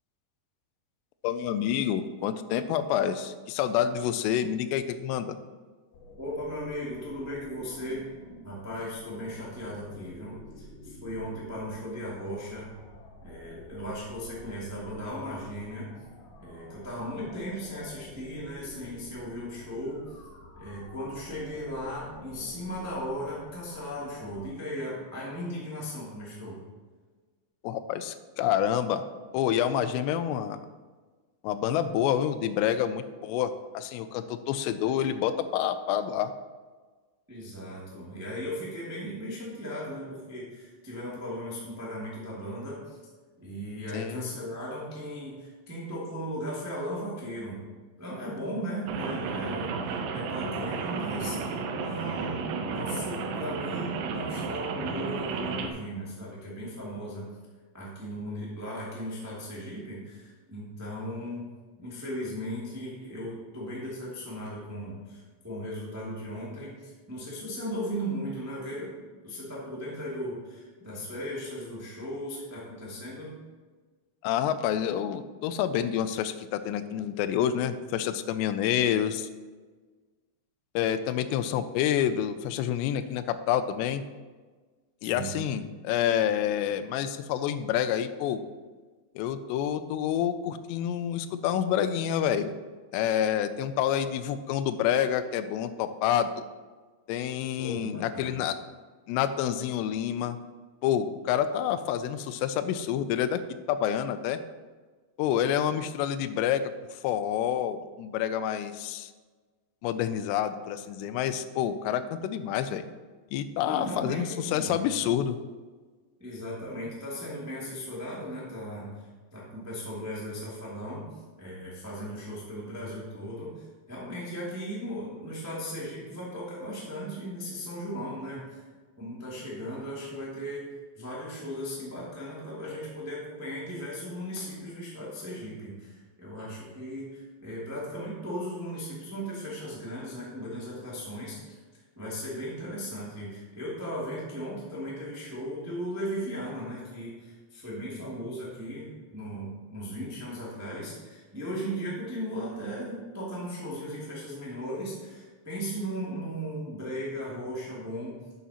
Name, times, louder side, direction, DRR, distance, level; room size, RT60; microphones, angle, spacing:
voice 1, 1.2-5.4 27.6-29.0 29.3-30.6 31.4-36.3 43.9-44.3 74.2-79.3 80.8-84.0 85.0-88.4 89.2-92.5 92.9-96.4 97.1-98.5 99.1-100.4 100.8-103.4 103.7-104.4 105.2-106.6 106.9-109.1 109.8-112.9 113.3-115.4, left 10 dB, 85° left, 12 dB, 2.6 m, -28 dB
sound 1, 5.9-24.5, left 1 dB, 65° left, 2.2 m, -49 dB
voice 2, 6.2-8.1 8.4-12.7 13.2-15.9 16.4-20.0 20.6-26.6 37.3-43.0 43.4-47.6 48.0-57.3 57.7-61.5 61.8-73.3 85.0-85.4 97.6-98.4 113.6-114.9 116.2-119.0 119.3-121.1 121.4-128.6 129.0-130.6 130.9-158.2, equal, 10° right, -7 dB, 0.8 m, -37 dB
Rain, 48.9-55.7, right 4 dB, 80° right, 2.1 m, -33 dB
11.0 x 8.4 x 2.9 m, 1.4 s
omnidirectional pair, 5.1 m